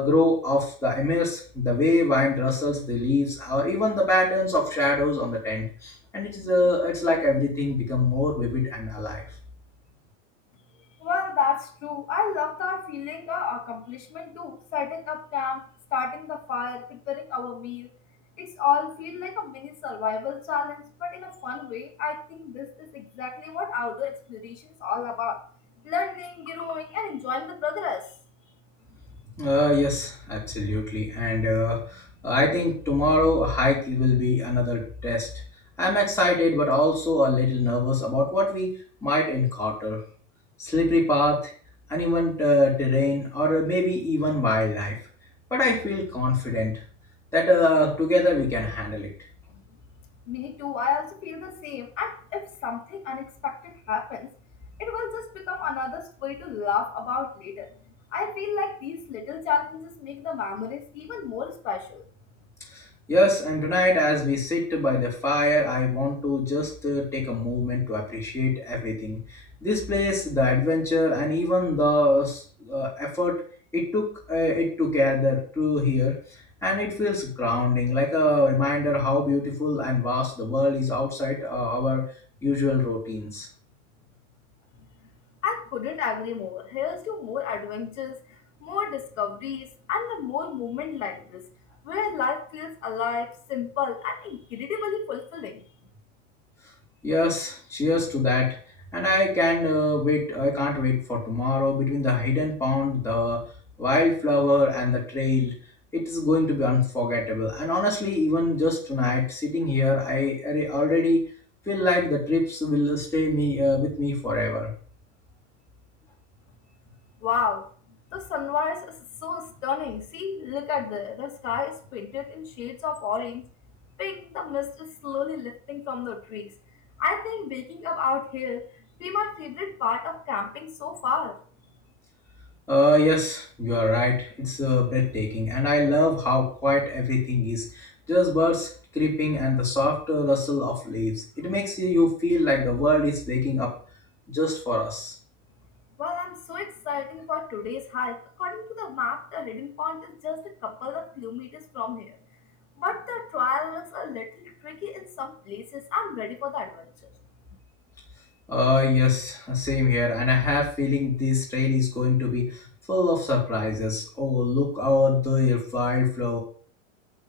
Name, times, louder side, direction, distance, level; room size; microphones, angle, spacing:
voice 1, 0.0-9.2 29.4-35.3 35.8-38.8 39.0-40.0 40.6-41.5 41.9-45.0 45.5-46.7 47.3-49.1 62.7-73.4 73.7-76.1 76.6-82.0 82.4-83.5 97.0-98.6 98.9-103.4 103.8-105.5 105.9-111.2 111.7-114.7 132.7-143.7 144.3-145.1 158.5-166.4, left 2 dB, 5° left, 5.2 m, -24 dB
voice 2, 11.0-17.9 18.4-25.5 25.8-28.1 50.3-54.3 54.8-57.7 58.1-62.1 85.4-91.5 91.8-95.6 117.2-117.7 118.1-123.4 124.0-126.5 127.0-128.6 129.0-131.4 146.0-152.2 152.8-157.1, left 7 dB, 85° left, 3.0 m, -31 dB
8.7 x 7.1 x 8.2 m
supercardioid pair, 150°, 37 cm